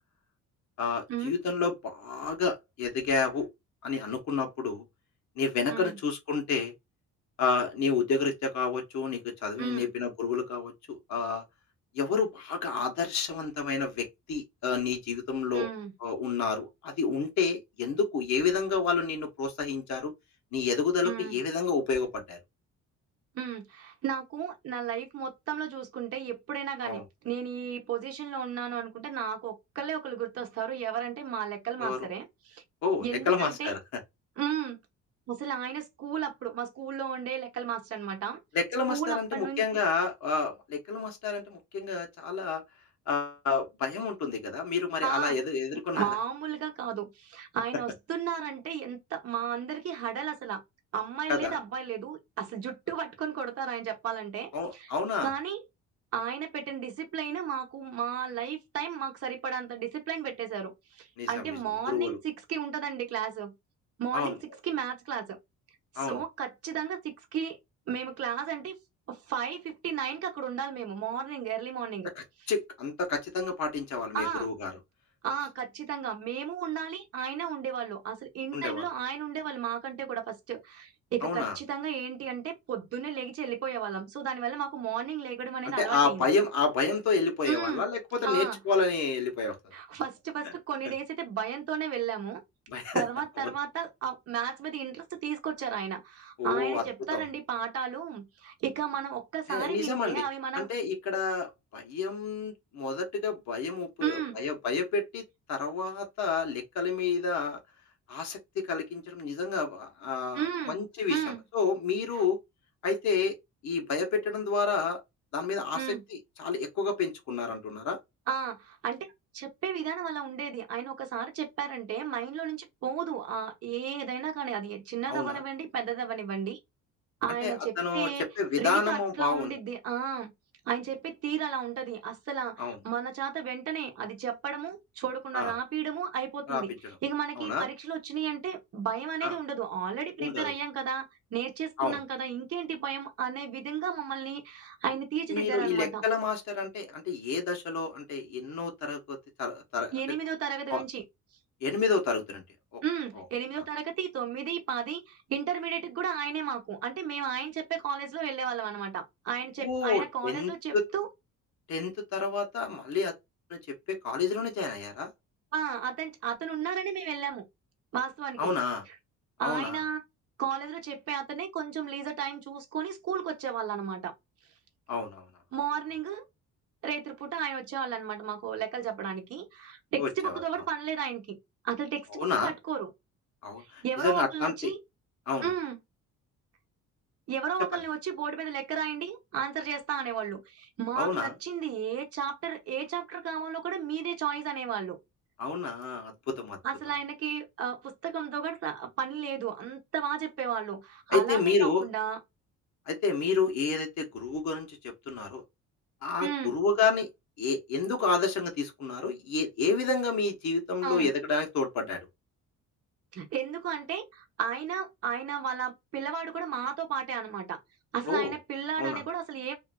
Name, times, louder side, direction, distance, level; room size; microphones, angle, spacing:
voice 1, 0.8-3.5 3.8-4.8 5.4-6.7 7.4-11.4 11.9-15.7 16.0-20.1 20.5-22.4 26.8-27.0 31.8-32.1 32.8-34.0 38.5-42.6 43.1-46.0 51.3-51.6 54.5-55.3 61.2-61.5 61.9-62.2 64.1-64.3 66.0-66.2 72.5-74.7 78.5-78.9 81.2-81.5 85.8-89.6 92.7-93.0 93.4-93.5 96.4-96.8 97.1-97.2 99.5-100.2 100.5-105.2 105.5-107.6 108.1-111.2 111.5-112.4 112.8-113.4 113.6-115.0 115.3-118.0 125.1-125.4 127.4-129.5 132.6-132.8 135.3-135.5 136.5-137.0 137.4-137.7 139.2-139.3 140.2-140.5 141.8-142.0 145.3-149.9 150.7-150.8 151.6-152.4 152.7-152.8 153.1-153.2 159.6-160.9 161.7-163.1 163.5-163.6 163.9-165.1 168.4-168.8 169.4-169.8 174.9-175.3 180.0-180.4 182.1-182.5 183.4-184.7 185.3-185.5 191.0-191.3 195.4-196.6 201.1-201.8 202.9-205.4 206.0-207.1 207.4-212.0 218.1-218.3 218.8-219.0, left 4 dB, 60° left, 1.2 m, -30 dB
voice 2, 9.6-9.9 15.5-15.9 21.0-21.4 23.3-32.6 33.0-33.7 34.4-34.8 35.3-38.4 38.9-39.8 45.0-45.4 45.9-50.6 50.9-54.9 55.2-55.6 56.1-63.5 64.0-64.4 64.6-65.4 65.9-67.6 67.9-68.7 69.1-72.1 74.1-74.5 75.2-86.3 87.4-87.8 88.2-88.6 89.7-92.4 92.9-100.7 104.0-104.4 110.3-110.8 111.1-111.4 112.1-112.2 115.7-116.0 118.3-126.6 127.2-128.3 128.6-130.3 130.7-136.7 137.0-146.0 149.9-151.0 152.8-161.1 165.5-167.4 167.9-168.5 169.4-170.0 170.4-174.1 175.5-176.2 176.8-181.4 181.6-182.9 183.8-184.8 185.4-185.8 187.3-195.0 196.6-202.2 206.2-206.5 210.8-211.1 213.1-217.6 217.9-219.5, right 8 dB, 50° right, 0.9 m, -34 dB
2.8 x 2.6 x 2.2 m
cardioid pair, 135°, 31 cm